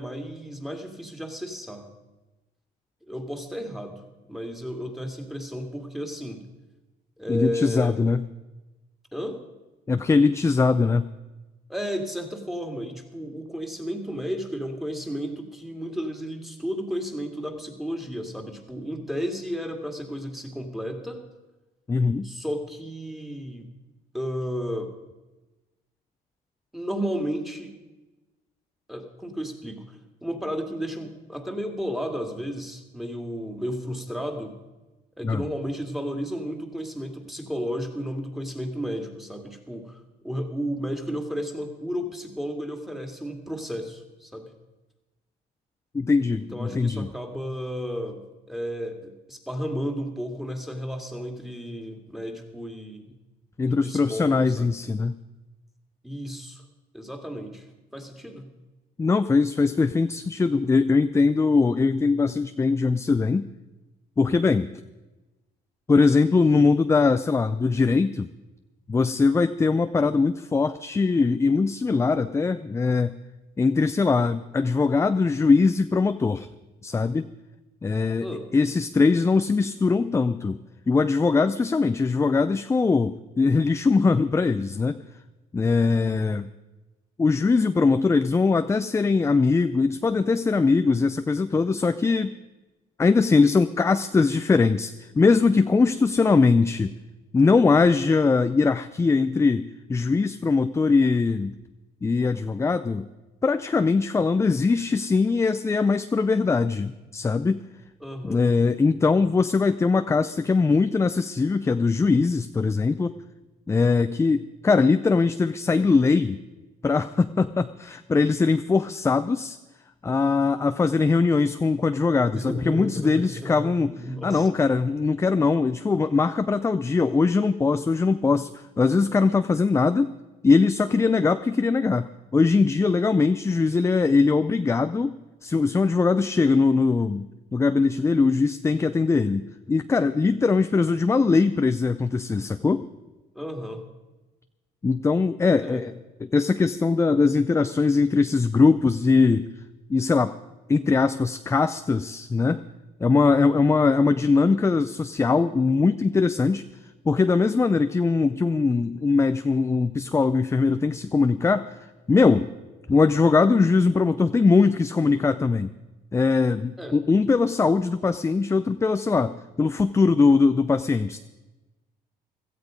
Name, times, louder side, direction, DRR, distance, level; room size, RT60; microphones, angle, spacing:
voice 1, 0.0-1.9 3.1-6.4 7.2-8.0 9.1-9.4 11.7-21.2 22.2-23.7 24.1-24.9 26.7-27.7 28.9-29.9 30.2-34.6 35.2-44.5 46.4-53.1 53.7-54.7 56.0-56.6 56.9-57.6 57.9-58.5 78.2-78.5 108.0-108.4 122.3-124.6 143.3-143.8 145.6-145.8 166.8-167.0, equal, ahead, 4 dB, 2.3 m, -33 dB
voice 2, 7.3-8.2 9.9-11.1 21.9-22.3 35.2-35.4 45.9-47.1 53.6-55.2 59.0-63.4 64.2-64.7 65.9-68.3 68.9-73.1 73.6-76.5 76.8-77.3 77.8-78.3 78.5-80.6 80.9-85.0 85.5-86.5 87.2-92.3 93.0-96.9 97.3-101.5 102.0-103.1 103.4-107.6 108.2-113.1 113.7-116.4 116.8-119.6 120.0-123.9 124.2-130.1 130.4-132.1 132.3-142.9 144.8-145.9 146.2-149.5 149.9-150.3 150.7-152.6 153.0-156.6 157.0-161.7 162.1-162.5 162.9-165.7 166.1-171.2, left 4 dB, 15° left, 10 dB, 0.5 m, -21 dB
16.5 x 14.0 x 5.2 m, 1.1 s
cardioid pair, 110°, 17 cm